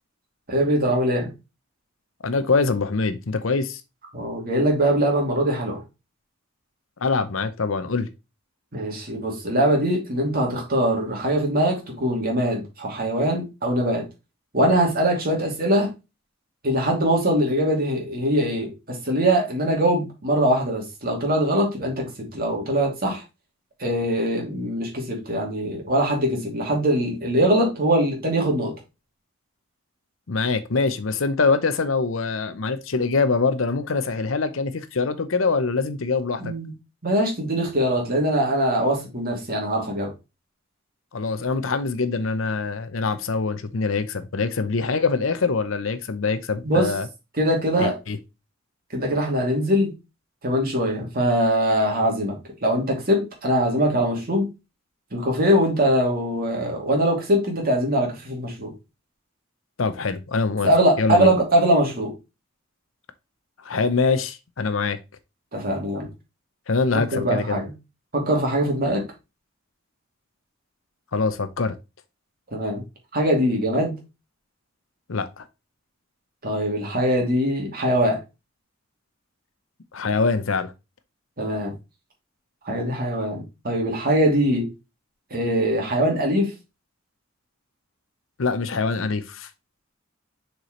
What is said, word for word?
ايه بيتر عامل ايه؟ انا كويس يا ابو حميد، انت كويس؟ اه جاي لك بقى بلعبة المرة دي حلوة. العب معاك طبعا، قول لي. ماشي، بص اللعبة دي ان انت هتختار حاجة في دماغك تكون جماد او حيوان او نبات، وانا هسألك شوية أسئلة لحد ما اوصل للإجابة دي هي ايه، بس ليا ان انا اجاوب مرة واحدة بس، لو طلعت غلط يبقى انت كسبت، لو طلعت صح إيه مش كسبت يعني، ولا حد كسب لحد ال- اللي يغلط هو اللي التاني ياخد نقطة. معاك ماشي، بس انت دلوقتي مثلا لو آه، ما عرفتش الاجابه برضه انا ممكن اسهلها لك، يعني في اختيارات وكده، ولا لازم تجاوب لوحدك؟ بلاش تديني اختيارات لان انا انا واثق من نفسي يعني هعرف اجاوب. خلاص، انا متحمس جدا ان انا نلعب سوا ونشوف مين اللي هيكسب، واللي هيكسب ليه حاجه في الاخر، ولا اللي هيكسب ده يكسب آه، بص كده كده ايه. كده كده احنا هننزل كمان شوية فهعزمك، لو انت كسبت انا هعزمك على مشروب في الكافيه، وانت لو وانا لو كسبت انت تعزمني على كافيه في المشروب، طب حلو، انا بس موافق، اغلى يلا بينا. اغلى اغلى مشروب. ح- ماشي، انا معاك. اتفقنا يعني. انا اللي فكر هكسب بقى كده في كده. حاجة، فكر في حاجة في دماغك. خلاص فكرت. تمام، الحاجة دي جماد؟ لا. طيب الحاجة دي حيوان؟ حيوان فعلا. تمام، الحاجة دي حيوان. طيب الحاجة دي اه، حيوان أليف؟ لا، مش حيوان اليف.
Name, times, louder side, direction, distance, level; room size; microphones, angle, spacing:
voice 1, 0.5-1.3 4.1-5.8 8.7-14.0 14.5-15.9 16.6-23.2 23.8-28.7 36.4-36.7 37.0-40.1 46.6-46.9 47.4-47.9 48.9-49.9 50.4-54.5 55.1-58.7 60.6-62.1 65.5-66.1 67.1-67.7 68.1-69.0 72.5-72.8 73.1-73.9 76.4-78.2 81.4-81.7 82.6-84.7 85.3-86.5, right 1 dB, 50° right, 2.7 m, -22 dB
voice 2, 2.2-3.8 7.0-8.1 30.3-36.5 41.1-47.1 47.8-48.2 59.8-60.7 61.0-61.3 63.6-65.0 66.7-67.6 71.1-71.8 75.1-75.4 79.9-80.7 88.4-89.5, left 4 dB, 70° left, 0.8 m, -24 dB
6.5 x 4.8 x 3.1 m
head